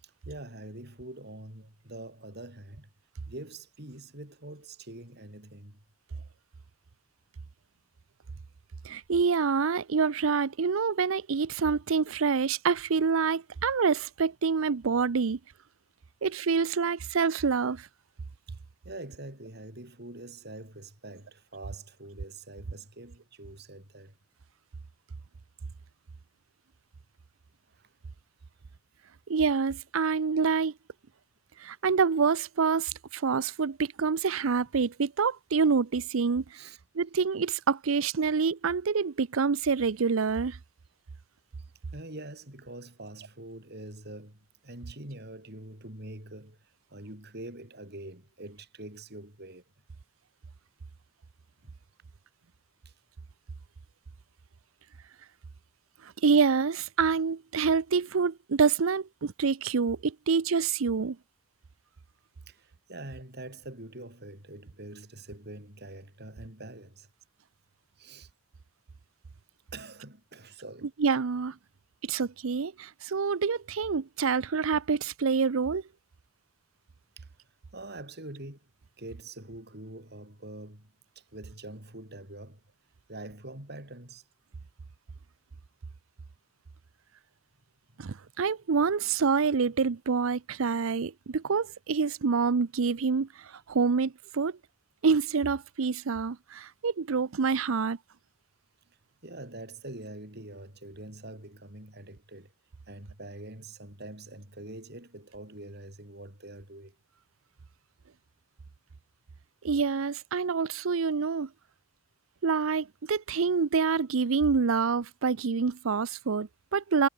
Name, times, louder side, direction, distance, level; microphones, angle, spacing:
voice 1, 0.0-2.9 3.3-5.8 18.5-18.6 18.8-24.1 27.7-27.9 36.5-36.8 38.2-38.3 41.6-49.6 51.6-51.7 52.8-52.9 62.5-67.1 68.0-68.3 69.7-70.9 77.2-77.3 77.7-78.7 79.0-82.6 83.1-84.3 93.5-93.6 99.2-102.5 102.9-107.0, right 2 dB, 55° right, 6.5 m, -45 dB
voice 2, 8.8-15.4 16.2-17.9 29.3-30.7 31.6-36.4 37.0-40.6 56.2-61.2 71.0-71.5 72.0-75.8 88.0-93.3 93.7-94.5 95.0-98.0 109.6-111.5 112.4-117.1, right 5 dB, 85° right, 0.6 m, -27 dB
head